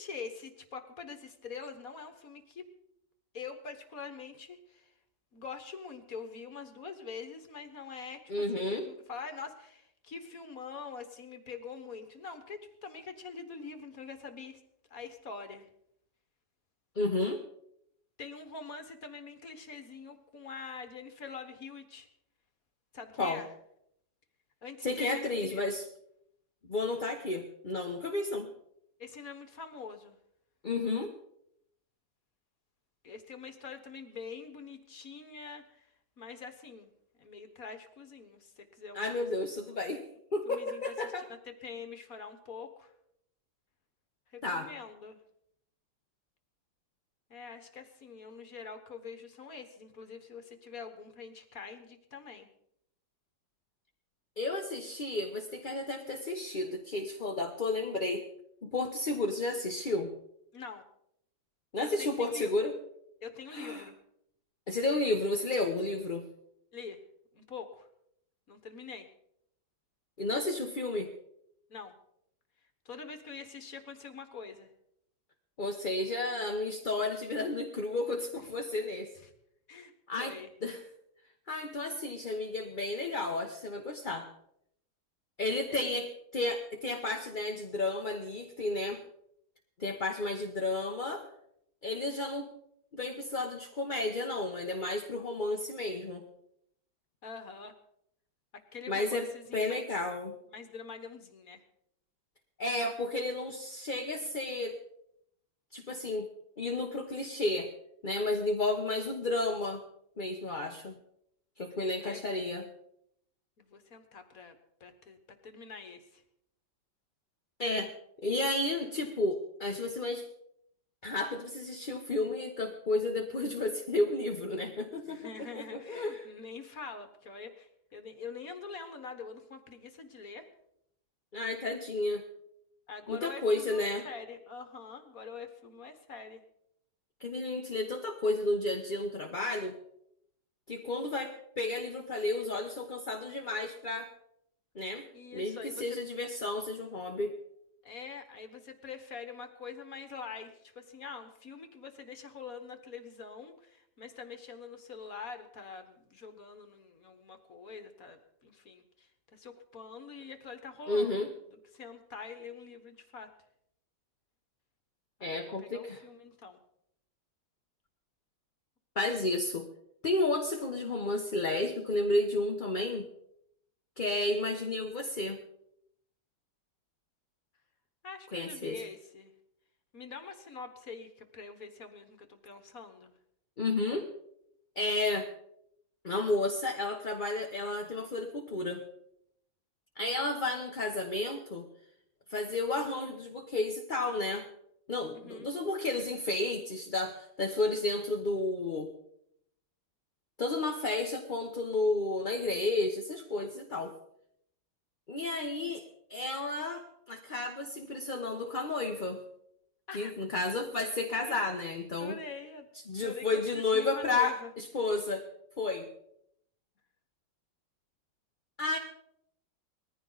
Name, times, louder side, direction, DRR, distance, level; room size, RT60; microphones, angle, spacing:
voice 1, 0.0-2.7 3.3-4.9 5.3-14.6 14.9-15.7 18.2-22.1 22.9-23.5 24.6-25.7 29.0-30.2 33.0-35.9 36.2-36.9 37.2-39.4 40.5-42.9 44.3-45.2 47.3-52.5 60.5-60.8 61.8-62.6 63.2-64.0 66.7-67.0 67.3-67.9 68.5-69.1 71.7-72.0 72.9-74.7 78.3-78.5 78.9-79.3 79.7-79.9 80.2-80.5 85.7-85.9 97.2-97.8 98.7-99.8 100.5-101.6 112.0-112.3 113.6-115.2 115.4-116.2 125.1-130.5 132.9-136.4 145.1-146.0 147.8-161.3 161.5-163.3 165.2-166.6 178.0-179.3 179.9-183.1 195.1-195.5 209.9-210.1 211.3-211.5 212.0-212.7 213.0-213.4 213.7-214.5, left 5 dB, 50° left, 7 dB, 1.7 m, -45 dB
voice 2, 8.3-8.9 17.0-17.4 23.2-23.4 24.8-25.8 26.7-28.5 30.6-31.1 38.9-40.0 40.3-41.3 44.4-44.7 54.4-58.3 58.6-60.1 61.7-62.7 63.5-63.9 64.7-66.3 70.2-71.1 75.6-79.1 80.1-80.3 80.6-80.8 81.5-84.3 85.4-86.1 86.3-89.0 89.8-91.2 91.8-92.5 92.9-96.2 98.9-99.3 99.5-100.3 102.6-104.7 105.7-106.3 106.6-107.7 108.0-109.8 110.2-110.9 111.6-112.7 117.6-117.9 118.2-120.2 121.0-126.3 131.3-132.2 133.1-134.0 137.2-139.8 140.7-144.1 144.7-145.0 145.3-147.3 160.9-161.3 165.2-166.0 169.0-169.7 170.0-173.1 174.0-175.4 178.3-178.8 183.6-184.1 184.8-185.3 186.0-188.8 190.0-191.7 192.3-194.5 194.9-198.9 200.4-203.9 205.1-205.8 206.1-209.2 209.9-212.2 212.9-215.2 215.6-215.9 218.6-218.8, left 2 dB, 35° left, 3 dB, 0.9 m, -32 dB
19.5 x 15.0 x 4.0 m, 0.74 s
omnidirectional pair, 2.1 m